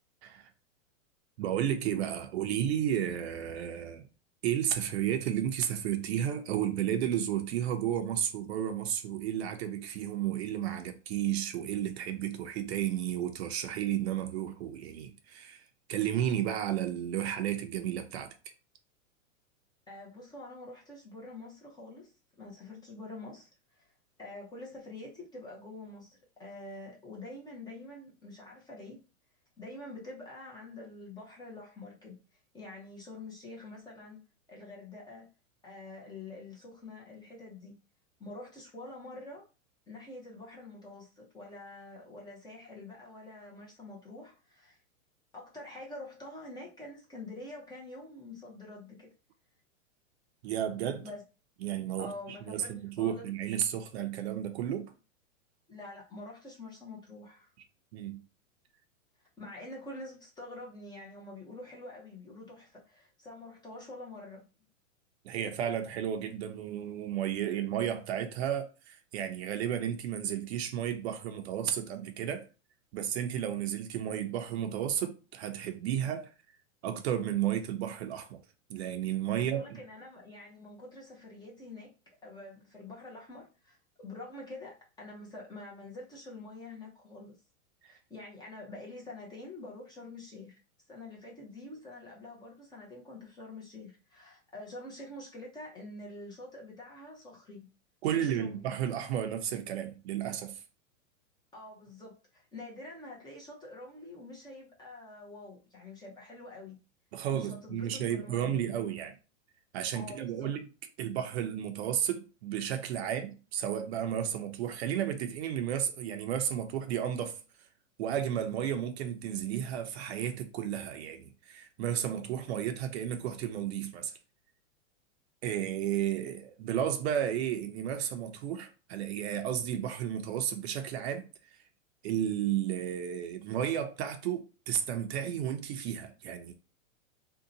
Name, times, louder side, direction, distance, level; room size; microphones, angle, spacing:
voice 1, 1.4-4.0 4.4-15.6 15.9-18.3 50.4-51.1 51.6-52.1 52.5-54.9 57.9-58.2 65.2-72.5 72.9-76.3 76.8-78.4 78.7-79.6 98.0-100.6 107.1-109.2 109.7-110.6 111.0-117.4 118.0-124.1 125.4-131.3 132.0-136.5, right 10 dB, 50° right, 0.6 m, -33 dB
voice 2, 19.9-23.5 23.7-23.9 24.2-29.0 29.6-32.2 32.5-34.2 34.5-35.3 35.6-37.8 38.2-39.4 39.9-44.8 45.3-49.1 51.0-51.2 52.0-53.3 55.7-57.5 59.4-64.4 79.3-81.9 82.2-87.4 87.9-90.6 90.9-97.7 98.1-98.8 101.5-106.8 107.3-108.6 109.9-110.5, left 2 dB, 10° left, 0.6 m, -46 dB
2.7 x 2.1 x 3.8 m
hypercardioid pair, 140°, 40 cm